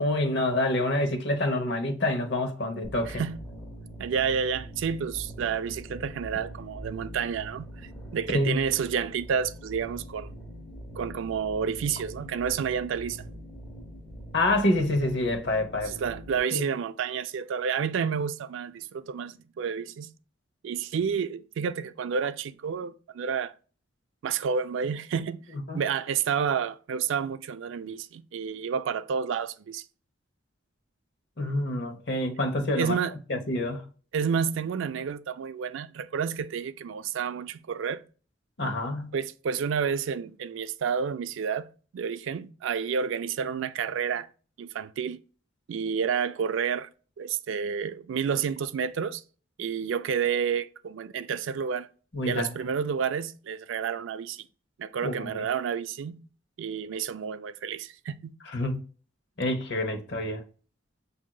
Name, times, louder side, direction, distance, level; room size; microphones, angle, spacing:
voice 1, 0.0-3.2 8.3-8.6 14.3-16.0 16.5-16.7 25.7-25.8 31.4-32.9 33.3-33.8 38.6-39.1 52.1-52.5 55.0-55.4 58.5-58.8 59.4-60.4, left 1 dB, 55° left, 0.9 m, -27 dB
sound 1, 2.8-16.4, right 1 dB, 10° left, 0.8 m, -43 dB
voice 2, 3.1-3.4 4.0-7.7 8.1-10.3 11.0-13.2 15.9-20.1 20.6-23.5 24.2-25.4 25.7-29.8 32.8-33.1 34.1-38.0 39.1-41.7 41.9-44.3 44.6-45.2 45.7-46.9 47.2-49.2 49.6-51.9 52.2-54.4 54.8-56.2 56.6-58.3, right 7 dB, 70° right, 0.3 m, -30 dB
7.2 x 2.7 x 2.2 m
head